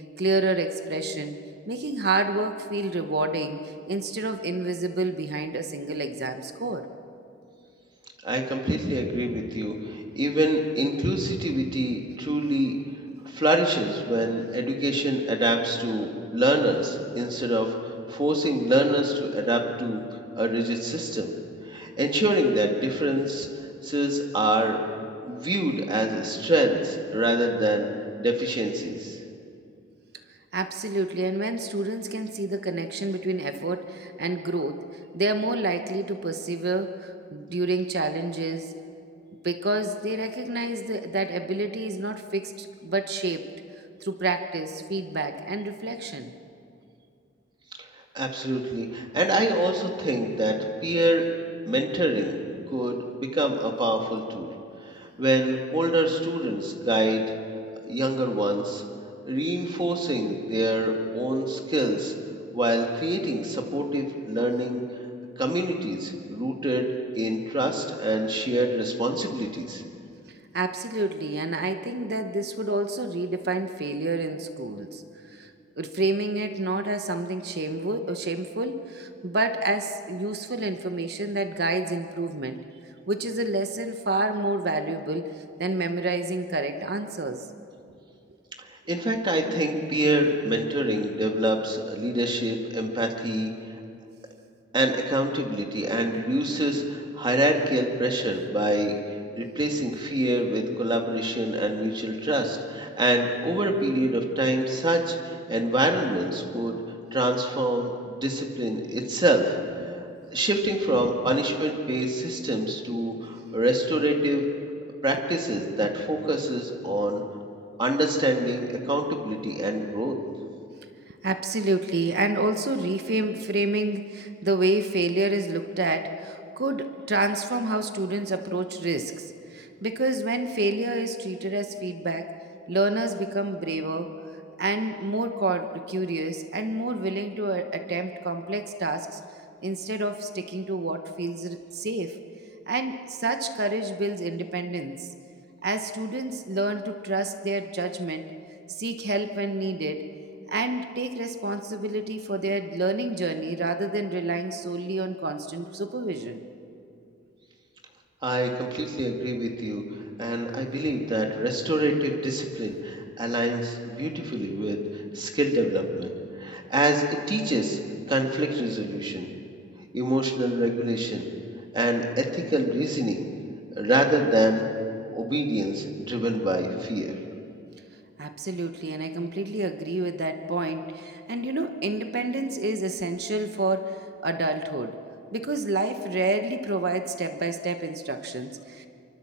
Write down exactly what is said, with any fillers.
clearer expression, making hard work feel rewarding instead of invisible behind a single exam score. I completely agree with you. Even inclusivity truly flourishes when education adapts to learners instead of forcing learners to adapt to a rigid system, ensuring that differences are viewed as strengths rather than deficiencies. Absolutely. And when students can see the connection between effort and growth, they are more likely to persevere during challenges because they recognize the, that ability is not fixed but shaped through practice, feedback, and reflection. Absolutely. And I also think that peer mentoring could become a powerful tool when older students guide younger ones, reinforcing their own skills while creating supportive learning communities rooted in trust and shared responsibilities. Absolutely. And I think that this would also redefine failure in schools, framing it not as something shameful, uh, shameful, but as useful information that guides improvement, which is a lesson far more valuable than memorizing correct answers. In fact, I think peer mentoring develops leadership, empathy, and accountability and reduces hierarchical pressure by replacing fear with collaboration and mutual trust. And over a period of time, such environments could transform discipline itself, shifting from punishment based systems to restorative practices that focuses on understanding accountability and growth. Absolutely. And also reframing the way failure is looked at could transform how students approach risks. Because when failure is treated as feedback, learners become braver and more cur- curious and more willing to a- attempt complex tasks instead of sticking to what feels r- safe. And such courage builds independence. As students learn to trust their judgment, seek help when needed, and take responsibility for their learning journey rather than relying solely on constant supervision. I completely agree with you, and I believe that restorative discipline aligns beautifully with skill development as it teaches conflict resolution, emotional regulation, and ethical reasoning rather than obedience driven by fear. Absolutely, and I completely agree with that point. And you know, independence is essential for adulthood because life rarely provides step by step instructions.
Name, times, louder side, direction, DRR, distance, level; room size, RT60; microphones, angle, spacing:
voice 1, 0.2-1.3 1.7-6.8 30.5-34.9 35.1-38.7 39.4-43.4 44.0-46.3 70.5-75.0 75.3-75.5 75.8-82.6 83.1-87.4 110.9-111.3 121.1-132.3 132.7-134.1 134.6-139.2 139.6-142.2 142.7-145.1 145.6-148.3 148.8-150.0 150.5-156.4 178.2-185.0 185.3-188.9, right 2 dB, 55° right, 8 dB, 1.1 m, -28 dB
voice 2, 8.2-12.8 13.2-20.0 20.3-21.3 21.7-23.5 23.8-24.8 25.2-27.9 28.2-29.2 47.8-47.9 48.1-50.5 50.8-51.2 51.7-52.4 52.7-54.5 54.9-57.2 57.9-58.8 59.2-62.1 62.5-64.8 65.4-66.9 67.2-69.8 88.6-93.5 94.7-106.8 107.1-109.9 110.3-114.4 115.0-117.2 117.8-120.1 158.2-166.1 166.4-167.8 168.1-169.3 169.9-171.3 171.7-173.2 173.8-174.6 175.1-177.1, right 1 dB, 25° right, 3 dB, 2.1 m, -26 dB
25.5 x 24.5 x 7.5 m, 2.5 s
head